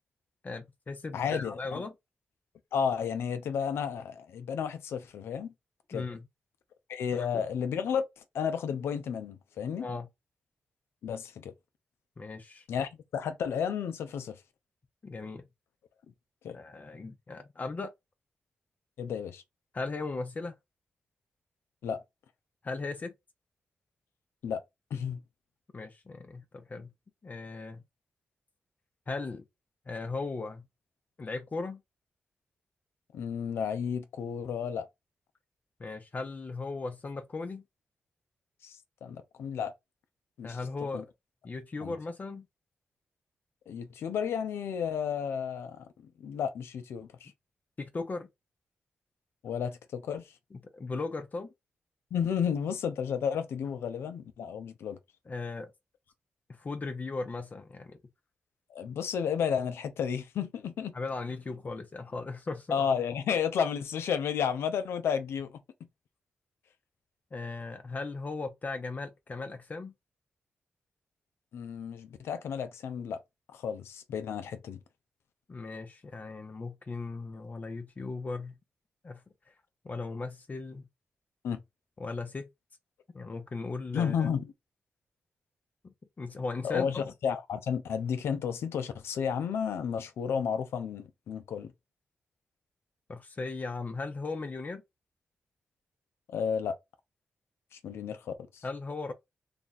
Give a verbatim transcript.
آه، بتتحسب عادي عليا يعني. غلط. اه يعني تبقى انا يبقى انا واحد صفر، فاهم كده. امم. إيه، اللي بيغلط انا باخد البوينت منه، فاهمني. اه. بس كده. ماشي. يعني حتى حتى الان صفر صفر جميل. كده. آه، أبدأ. ابدا يا باشا. هل هي ممثلة؟ لا. هل هي ست؟ لا. ماشي يعني، طب حلو. آه، هل آه، هو لعيب كورة؟ مم، لعيب كوره لا. ماشي. هل هو ستاند اب كوميدي؟ ستاند اب كوميدي لا. مش هل ستاند هو اب يوتيوبر كوميدي. مثلا؟ يوتيوبر يعني آه... لا مش يوتيوبر. تيك توكر؟ ولا تيك توكر. بلوجر طب؟ بص انت مش هتعرف تجيبه غالبا، لا هو مش بلوجر. آه، فود ريفيور مثلا يعني؟ بص ابعد عن الحتة دي. ابعد عن اليوتيوب خالص يعني، خالص. اه يعني اطلع من السوشيال ميديا عامة وانت هتجيبه. آه، هل هو بتاع جمال كمال اجسام؟ مم، مش بتاع كمال اجسام لا خالص، بعيد عن الحتة دي. مش يعني ممكن، ولا يوتيوبر، أف- ولا ممثل، مم. ولا ست، يعني ممكن نقول آه، إنس- هو انسان هو طب؟ شخصية، عشان اديك انت بسيط، هو شخصية عامة مشهورة ومعروفة من من كل. شخصية عام. هل هو مليونير؟ آه لا، مش مليونير خالص. هل هو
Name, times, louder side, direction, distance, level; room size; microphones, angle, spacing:
voice 1, 0.4-1.9 5.9-6.2 7.1-7.4 9.8-10.1 12.2-12.6 15.0-15.4 16.5-17.9 19.7-20.5 22.6-23.1 25.7-26.9 27.2-27.8 29.1-29.4 29.9-30.6 31.2-31.8 35.8-37.6 40.4-41.1 41.4-42.5 47.8-48.3 50.5-51.5 55.3-55.7 56.6-58.0 60.9-62.8 67.3-69.9 75.5-78.6 79.0-79.2 79.8-80.8 82.0-82.5 83.1-84.3 85.8-87.0 93.1-94.8 98.6-99.1, left 3 dB, 45° left, 0.7 m, -37 dB
voice 2, 1.1-1.8 2.7-5.5 5.9-6.0 6.9-8.0 8.3-9.9 11.0-11.5 12.7-14.4 16.4-16.6 19.0-19.4 21.8-22.0 24.4-24.6 24.9-25.2 33.1-34.9 38.6-39.7 40.4-40.6 40.9-41.0 41.8-42.0 43.7-45.9 46.2-47.3 49.4-50.3 52.1-55.0 58.7-60.9 62.7-65.6 71.5-73.2 73.5-74.8 81.4-81.6 83.9-84.5 86.6-91.7 96.3-96.8 97.7-98.6, left 7 dB, 85° left, 0.5 m, -32 dB
3.4 x 2.4 x 4.1 m
cardioid pair, 55°, 4 cm